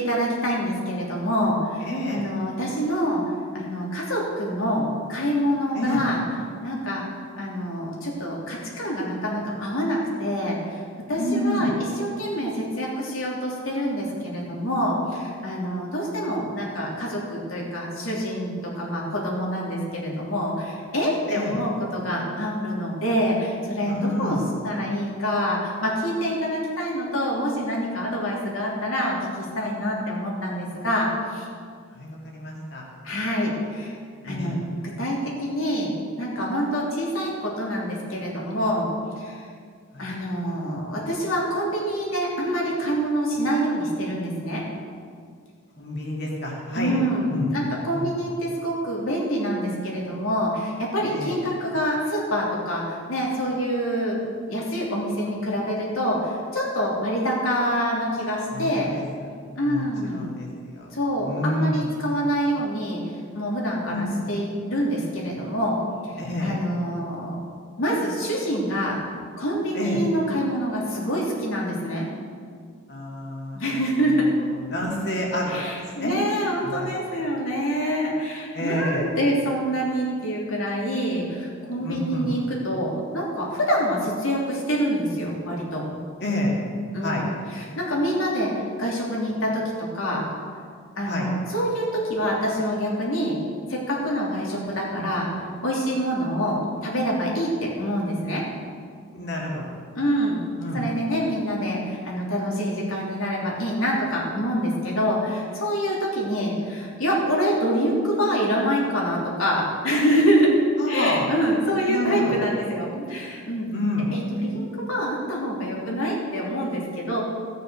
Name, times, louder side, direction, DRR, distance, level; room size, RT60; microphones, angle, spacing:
voice 1, 0.0-3.2 3.5-6.2 6.6-7.0 7.4-10.8 11.1-11.7 12.0-31.5 33.0-34.0 34.2-35.9 36.2-38.9 39.2-39.4 40.0-44.6 46.7-54.2 54.5-58.9 59.6-60.2 60.9-63.0 63.3-65.8 66.0-66.1 66.4-67.3 67.8-69.0 69.4-72.1 73.5-74.3 75.5-85.8 86.9-90.2 91.0-93.3 93.7-95.3 95.6-98.4 99.9-100.4 100.7-110.5 110.9-113.7 114.1-117.2, equal, 85° left, -3 dB, 3.2 m, -26 dB
voice 2, 1.9-2.3 5.7-6.1 11.2-11.8 21.3-21.6 23.8-24.4 31.9-32.9 34.2-34.6 39.9-40.1 45.8-47.0 47.3-47.4 48.0-48.1 51.1-51.4 58.5-59.0 59.6-59.8 60.1-60.9 61.2-61.9 63.9-64.3 66.2-66.6 69.7-70.0 72.9-73.8 74.7-75.6 76.0-76.2 76.6-76.9 78.5-79.1 81.8-82.4 86.2-86.5 87.0-87.3 91.0-91.3 99.1-99.7 100.6-100.8 110.8-111.2 111.9-112.4 113.7-114.1, left 1 dB, 50° left, -3 dB, 2.4 m, -28 dB
17.0 x 6.7 x 6.5 m, 2.1 s
head